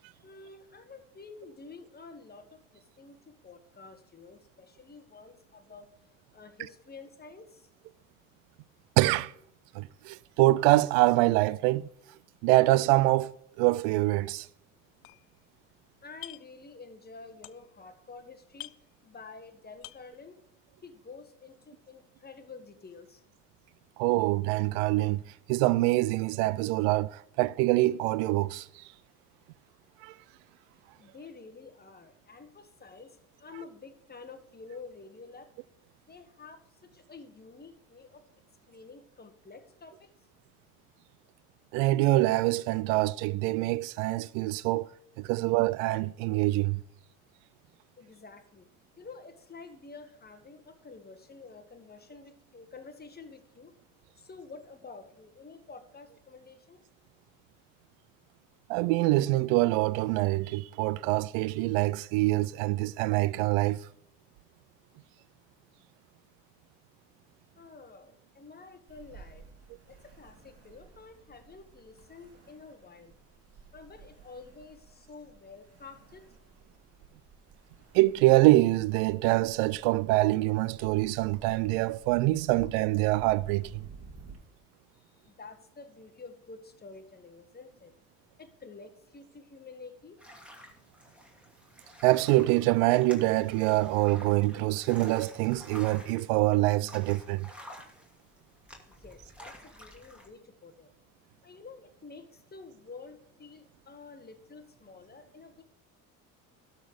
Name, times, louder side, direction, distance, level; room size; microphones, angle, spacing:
voice 1, 0.0-7.7 16.0-18.7 19.0-20.4 20.8-23.2 30.9-35.5 36.0-38.2 38.7-40.1 48.0-48.7 49.0-53.7 54.1-56.8 67.5-69.4 69.9-73.2 73.7-76.3 84.9-87.9 88.4-90.2 99.0-100.9 101.4-105.6, left 4 dB, 25° left, 1.4 m, -49 dB
voice 2, 9.0-9.3 9.7-11.8 12.4-14.5 24.0-25.2 25.5-28.7 30.0-30.1 41.7-44.9 45.2-46.8 58.7-63.8 77.9-83.8 92.0-97.5, right 19 dB, 70° right, 0.5 m, -25 dB
sound 1, 14.2-14.5 14.8-15.7 16.0-16.6 16.9-17.9 18.2-18.3 18.5-19.5 19.7-20.2, left 17 dB, 85° left, 0.5 m, -47 dB
Ocean, 68.9-84.4, right 4 dB, 35° right, 2.1 m, -53 dB
sound 2, 90.2-100.3, equal, 5° right, 2.6 m, -50 dB
12.5 x 4.2 x 6.6 m
hypercardioid pair, 65°, 40 cm